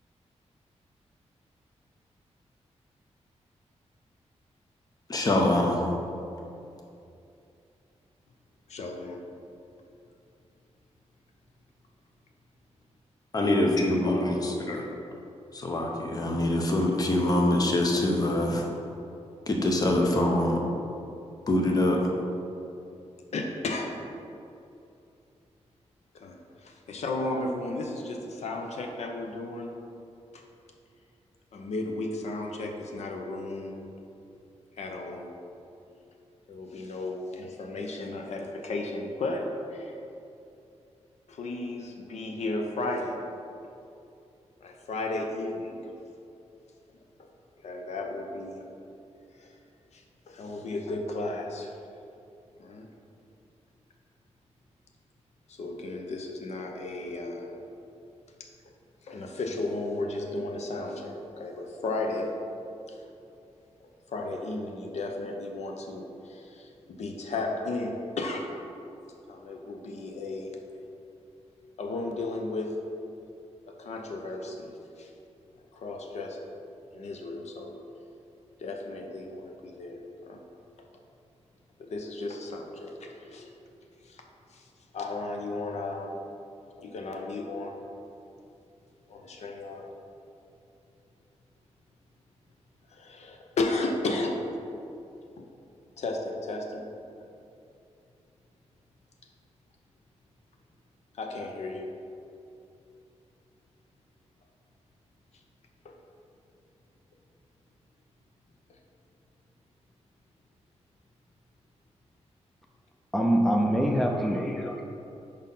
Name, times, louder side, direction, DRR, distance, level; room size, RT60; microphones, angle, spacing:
voice 1, 5.1-5.9 13.3-14.3 14.7-14.8 15.5-18.6 19.5-20.6 21.5-22.0, left 1 dB, 30° left, 1 dB, 0.7 m, -24 dB
voice 2, 8.7-9.2 23.3-23.9 26.1-29.7 30.3-30.4 31.5-33.8 34.8-35.3 36.5-40.0 41.3-43.2 44.6-45.9 47.6-48.6 49.4-49.5 49.9-51.7 52.6-52.9 55.5-57.6 59.0-62.3 62.9-63.0 64.1-68.5 69.3-70.5 71.8-72.7 73.7-75.1 75.7-76.4 76.9-77.7 78.6-80.4 81.8-83.5 84.0-84.2 84.5-84.7 84.9-86.2 86.8-87.8 89.1-89.9 92.9-94.3 95.4-95.5 96.0-96.9 101.2-101.9 105.8-105.9, left 2 dB, 70° left, 2 dB, 0.7 m, -34 dB
voice 3, 113.1-114.8, equal, ahead, 2 dB, 0.3 m, -24 dB
5.1 x 4.3 x 5.4 m, 2.7 s
wide cardioid pair, 175°, 12 cm